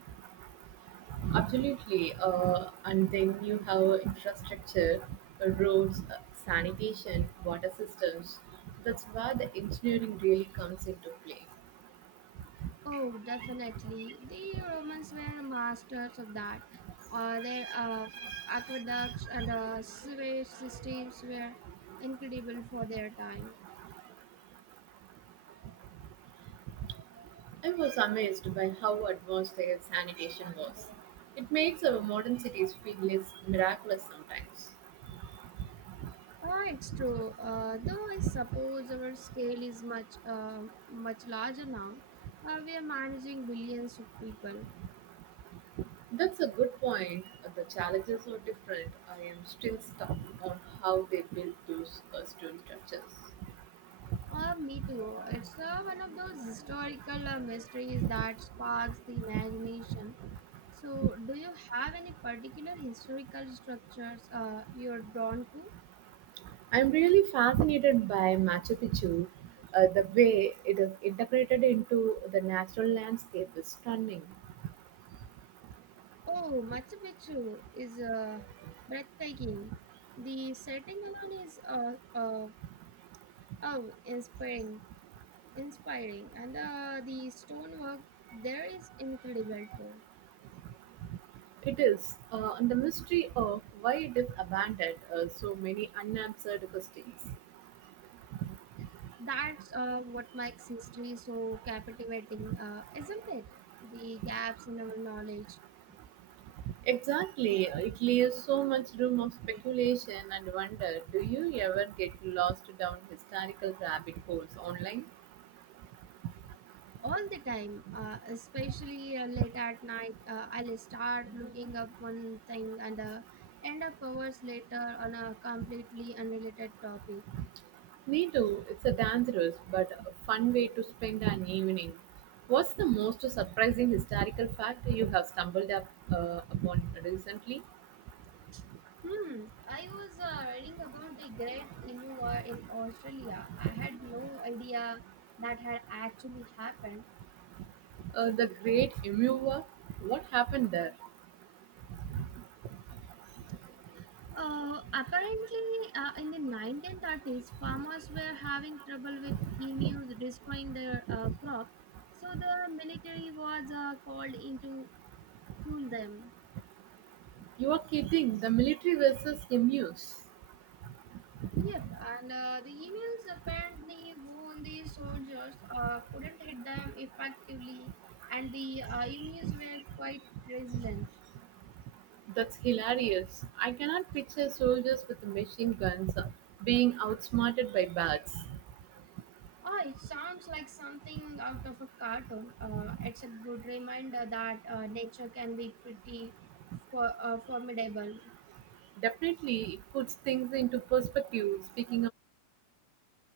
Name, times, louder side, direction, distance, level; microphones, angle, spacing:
voice 1, 1.2-4.3 4.8-5.0 5.4-6.0 6.5-8.2 8.9-10.8 17.6-17.7 19.4-19.5 27.6-30.7 31.4-34.0 34.3-34.4 37.8-38.3 46.1-47.2 47.8-48.4 48.7-48.9 49.2-49.3 49.6-50.1 50.4-50.5 50.8-51.9 52.1-52.5 57.9-58.1 66.7-69.3 69.7-73.5 73.9-74.2 91.7-92.0 92.3-96.6 106.9-109.3 109.7-112.5 112.8-113.0 113.3-114.0 114.3-115.0 128.1-129.9 130.3-131.9 132.5-135.8 136.1-137.6 143.8-143.9 148.2-149.6 150.0-150.9 157.6-157.7 159.8-159.9 161.1-161.3 167.6-169.9 171.6-171.7 179.4-179.5 182.4-183.2 183.6-186.2 186.7-188.2 192.7-192.8 199.0-201.6 201.9-202.1, right 12 dB, 85° right, 4.1 m, -30 dB
voice 2, 12.8-16.8 17.1-21.6 22.0-23.6 25.4-25.8 26.8-27.4 30.4-31.0 32.6-32.7 33.0-33.2 36.4-42.0 42.4-44.7 54.2-60.2 60.8-65.7 76.3-78.4 78.9-79.7 80.2-82.5 83.6-84.8 85.5-88.0 88.3-90.0 99.2-105.6 109.5-109.6 117.0-127.2 138.5-138.6 139.0-145.0 145.4-147.0 151.8-152.0 153.5-154.1 154.3-161.7 162.2-164.9 165.6-166.3 171.5-177.9 178.3-181.1 189.6-196.3 196.9-198.2, right 3 dB, 10° right, 0.6 m, -39 dB
omnidirectional pair, 5.6 m